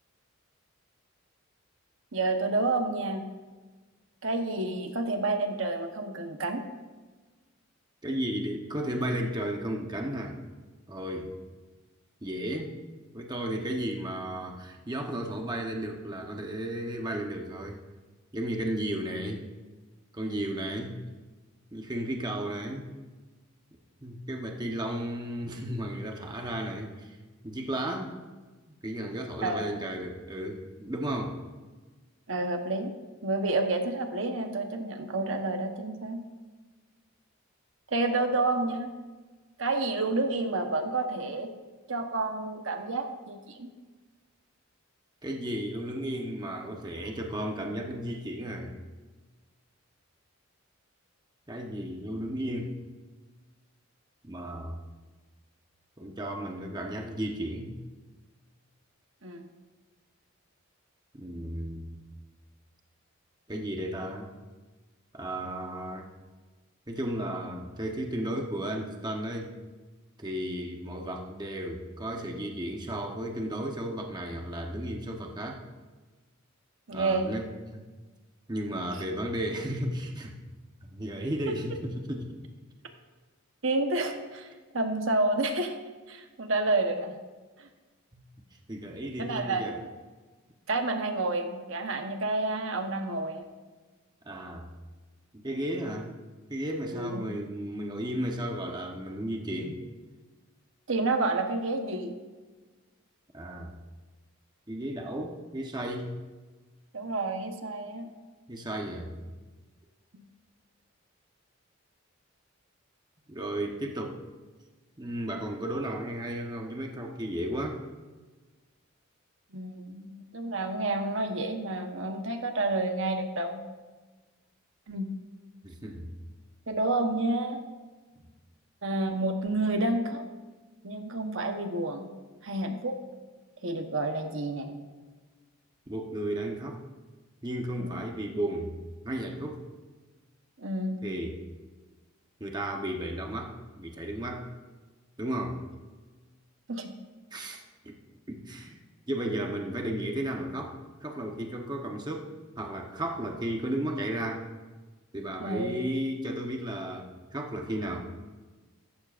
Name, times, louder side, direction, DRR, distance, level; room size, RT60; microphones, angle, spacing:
voice 1, 2.1-3.2 4.2-6.6 29.4-29.7 32.3-32.9 33.2-36.2 37.9-38.9 39.6-41.5 41.9-43.7 59.2-59.5 76.9-77.3 83.6-84.5 84.7-85.8 86.1-87.2 87.6-87.7 89.2-89.8 90.7-93.4 96.9-97.2 100.9-102.1 106.9-108.1 110.1-110.2 119.5-123.6 124.9-125.1 126.7-127.6 128.8-130.2 130.8-132.1 132.4-133.0 133.6-134.7 137.8-138.0 140.6-141.0 146.7-146.9 155.4-155.7, right 2 dB, 65° right, 5 dB, 1.1 m, -29 dB
voice 2, 8.0-10.4 10.9-11.3 12.2-12.7 13.1-17.8 18.3-19.4 20.1-21.0 21.7-22.9 24.0-27.2 27.4-28.2 28.7-31.4 45.2-48.7 51.5-52.7 54.2-54.8 56.0-57.7 61.1-62.0 63.5-64.3 65.1-66.1 66.9-69.5 70.2-75.6 76.9-77.8 78.5-80.4 80.8-82.4 88.1-88.2 88.7-89.8 94.2-94.7 95.4-96.1 96.5-99.8 103.3-103.7 104.7-106.1 108.5-109.4 113.3-114.2 115.0-117.8 125.6-126.1 135.9-136.8 137.4-138.8 139.0-139.7 141.0-141.4 142.4-144.5 145.2-145.6 147.3-148.0 148.3-148.8 149.1-152.3 152.6-154.5 155.1-158.0, right 1 dB, 20° right, 2 dB, 1.0 m, -34 dB
14.5 x 14.0 x 2.5 m, 1.3 s
head